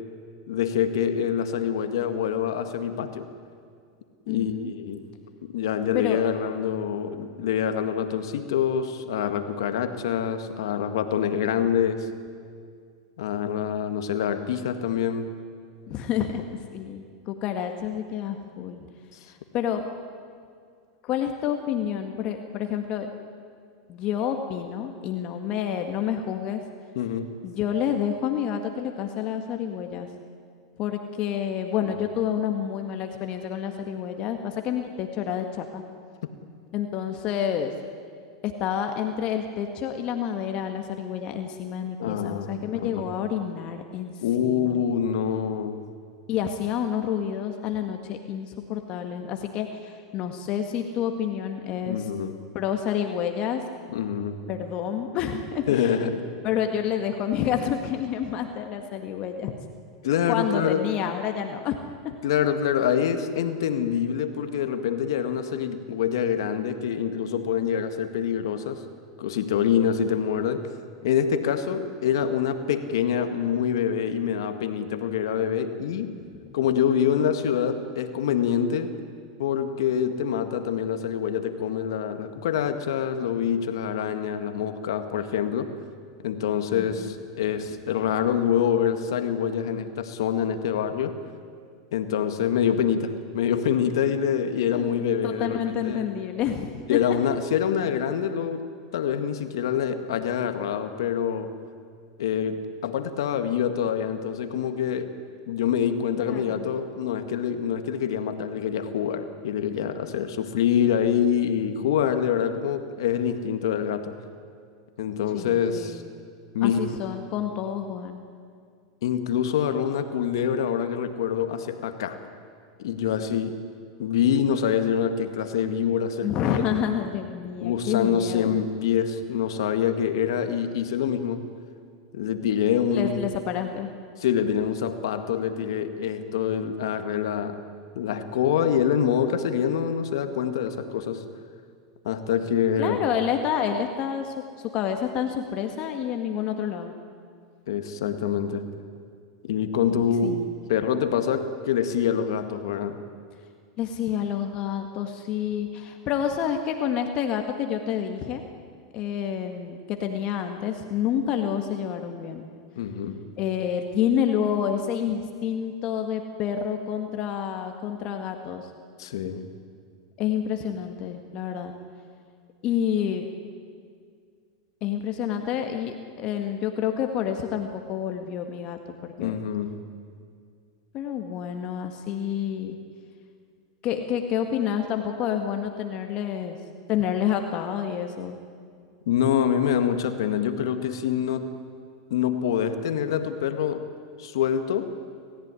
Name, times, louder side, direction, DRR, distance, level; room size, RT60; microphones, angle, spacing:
voice 1, 0.5-3.3 4.3-5.1 5.4-12.1 13.2-15.3 27.0-27.3 31.8-31.9 42.0-43.1 44.2-45.8 51.9-52.4 53.9-54.4 55.7-56.2 60.0-60.8 62.2-68.8 69.2-70.7 71.0-76.1 76.5-78.9 79.4-85.7 86.2-91.1 91.9-96.1 96.9-98.6 98.9-101.5 102.2-105.1 105.5-114.2 115.0-116.0 116.5-116.9 119.0-122.2 122.8-123.6 124.0-126.6 127.6-131.4 132.1-133.2 134.2-137.6 138.0-141.2 142.0-143.0 147.7-148.7 149.4-150.4 150.7-153.0 162.8-163.2 169.0-169.5 179.2-179.8 189.1-191.5 192.1-193.9 194.2-195.0, left 8 dB, 75° left, 8 dB, 1.9 m, -25 dB
voice 2, 4.3-4.7 5.9-6.2 15.9-16.4 16.7-18.8 19.5-19.8 21.0-23.1 23.9-26.6 27.4-30.1 30.8-35.8 36.7-37.7 38.4-44.1 44.4-44.8 46.3-52.1 52.5-53.6 54.5-56.0 56.4-59.5 60.3-61.8 62.0-62.1 76.4-76.5 86.7-87.1 94.7-97.0 106.2-106.7 115.3-116.0 116.6-118.2 126.2-128.6 132.9-133.9 142.8-144.3 144.7-146.9 150.2-150.7 153.8-158.4 158.9-162.5 163.4-168.7 170.2-171.7 172.6-173.3 174.8-179.4 180.9-182.8 183.8-186.6 186.9-188.4, left 9 dB, 45° left, 5 dB, 1.9 m, -28 dB
28.5 x 15.0 x 9.8 m, 2.2 s
hypercardioid pair, 115°, 2 cm